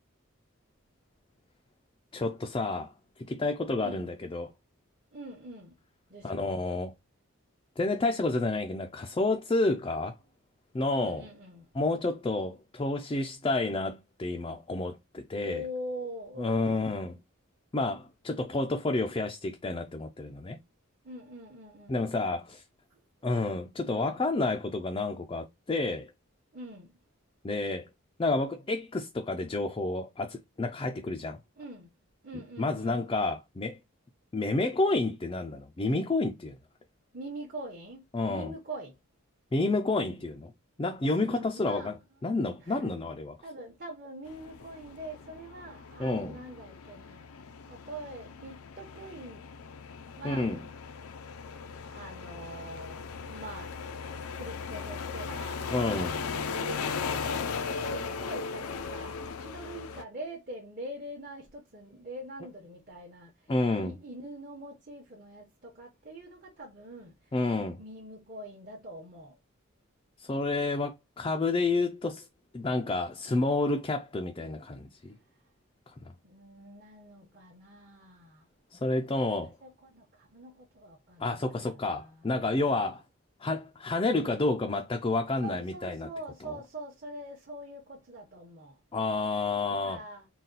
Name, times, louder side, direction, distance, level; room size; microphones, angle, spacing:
voice 1, 2.1-2.9 3.3-4.5 6.2-6.9 7.8-10.1 10.7-11.2 11.7-15.6 16.4-17.2 17.7-20.6 21.9-22.6 23.2-26.1 27.4-27.9 28.2-31.4 32.6-33.8 34.3-36.6 38.1-38.5 39.5-40.5 40.8-42.0 42.2-43.4 46.0-46.4 50.2-50.6 55.7-56.2 63.5-64.0 67.3-67.8 70.2-72.3 72.5-75.1 78.7-79.5 81.2-83.0 83.4-86.1 88.9-90.0, left 2 dB, 25° left, 0.3 m, -30 dB
voice 2, 5.1-5.7 6.1-6.6 10.9-11.7 15.4-17.0 21.0-22.0 22.9-23.0 23.9-24.2 26.5-26.9 31.6-31.9 32.2-33.1 37.1-38.9 41.2-42.0 42.6-43.0 43.4-49.5 50.0-50.6 51.9-55.7 56.1-63.5 63.8-67.4 67.8-69.4 76.2-78.5 79.6-83.0 85.4-88.8 89.8-90.3, right 1 dB, 40° right, 0.9 m, -44 dB
sound 1, 44.3-60.0, left 5 dB, 90° left, 0.5 m, -38 dB
3.9 x 2.2 x 3.9 m
head